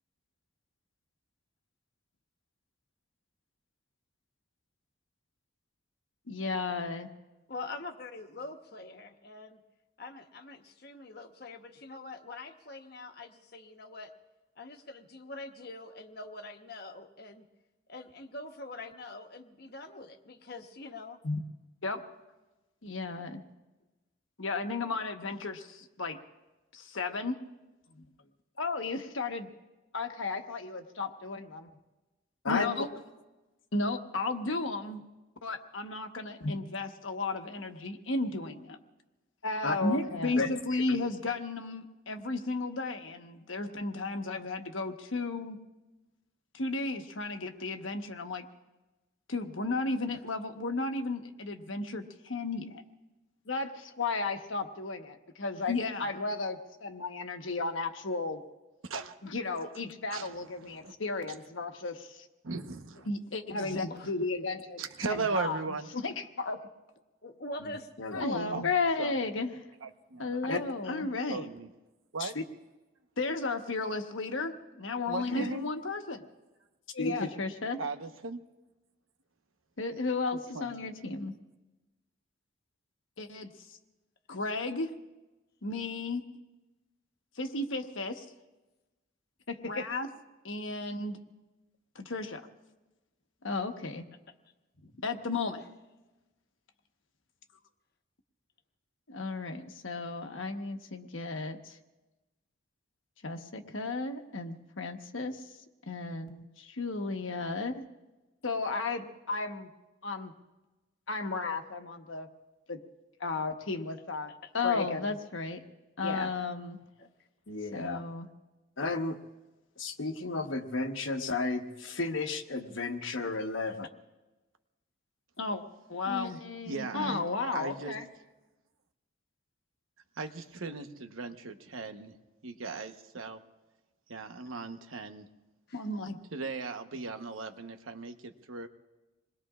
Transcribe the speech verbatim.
Yeah. Well, I'm a very low player, and I'm an I'm an extremely low player. But you know what? When I play now, I just say, you know what? I'm just gonna do what I do and know what I know, and and and go for what I know and be done with it. Because you know, Yep. Yeah. Yeah, I think I'm on adventure s- like seven. Oh, you started. Okay, I thought you had stopped doing them. I No, no, I'll do them, but I'm not gonna invest a lot of energy in doing them. Oh, Nick okay. basically has gotten them every single day, and there's been times I've had to go two, two days trying to get the adventure, and I'm like, dude, we're not even at level, we're not even at adventure ten yet. That's why I stopped doing it, because I yeah. I'd rather spend my energy on actual, you know, each battle will give me experience versus exactly. having to do the adventure. Hello, everyone. Like, well, there's hello, Greg. Hello. All right. What? There's our fearless leader. Now we're what only missing name? one person. Yeah. Patricia. Addison. Who, who else is on your team? It's Greg, me, Fissy Fist Fist, Wrath, and Patricia. Oh, okay. At the moment. All right, so I need to get Jessica and Francis and Julia. So I I'm on I'm Wrath. I'm on the the uh team with uh Greg. Oh, and, that's right. Yeah. Um yeah. So I'm speaking of adventures, I finished adventure eleven. Oh wow. Yeah. Oh wow. I okay. just I just finished adventure ten, you guys, so yeah, I'm on ten. I'm like today I'll be on eleven if I make it through.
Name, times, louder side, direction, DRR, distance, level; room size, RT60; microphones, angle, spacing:
voice 1, 6.3-7.1 21.2-21.4 21.8-22.0 22.8-23.4 24.4-26.2 26.7-27.4 27.9-28.0 28.6-29.5 29.9-31.7 32.4-32.9 33.7-35.0 35.4-38.8 39.4-45.6 46.5-48.4 49.3-52.8 53.5-58.4 59.2-62.3 63.1-64.8 65.1-65.6 65.9-66.6 68.0-69.5 70.2-71.5 72.2-72.4 73.2-76.2 76.9-77.8 79.8-81.3 83.2-83.5 84.3-84.9 85.6-86.2 87.3-88.2 89.5-90.1 90.4-91.2 91.9-92.5 93.4-94.0 95.0-95.6 99.1-101.8 103.2-105.4 105.9-107.8 108.4-109.7 110.0-110.3 111.1-112.3 112.7-112.8 113.2-115.6 116.0-116.8 117.5-118.3 118.8-119.2 119.8-123.9 125.4-125.6 125.9-128.0 135.7-136.2, left 3 dB, 75° left, 5 dB, 1.2 m, -33 dB
voice 2, 7.5-9.6 10.0-14.1 14.6-17.5 17.9-21.2 63.9-64.1 67.2-67.9 75.4-75.5 114.4-114.5 117.0-117.1 135.7-135.8, left 2 dB, 50° left, 6 dB, 1.1 m, -44 dB
voice 3, 58.8-59.2 60.1-60.9 62.4-63.1 64.8-65.9 68.5-68.6 69.0-69.2 69.8-70.3 71.3-71.7 72.1-72.4 75.1-75.7 77.8-78.4 80.5-80.7 126.7-127.2 127.5-128.0 130.2-132.1 132.4-133.4 134.1-135.3 136.3-138.7, right 4 dB, 90° right, 7 dB, 1.1 m, -37 dB
28.0 x 21.0 x 2.5 m, 1.1 s
head